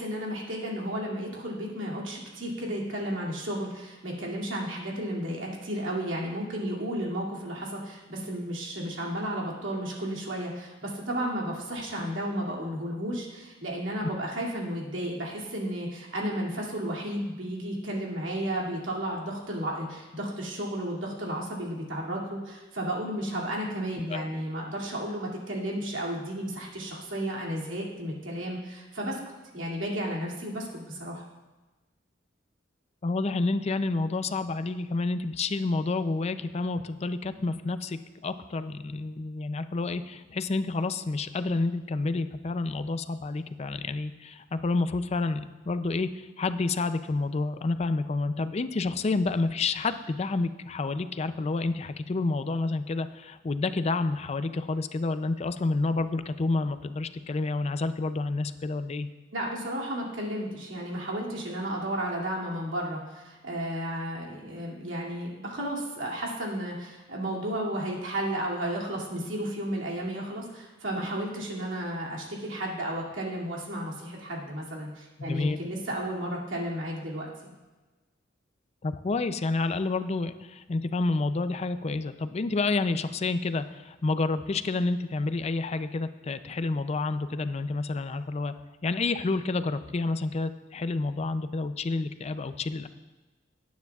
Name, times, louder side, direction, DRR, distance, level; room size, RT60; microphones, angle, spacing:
voice 1, 0.0-29.2 29.5-31.2 59.3-77.3, right 1 dB, 90° right, -2 dB, 2.5 m, -33 dB
voice 2, 33.0-59.1 75.2-75.6 78.8-88.5 88.8-92.9, left 3 dB, 35° left, 11 dB, 0.4 m, -29 dB
18.5 x 9.4 x 2.4 m, 1.2 s
head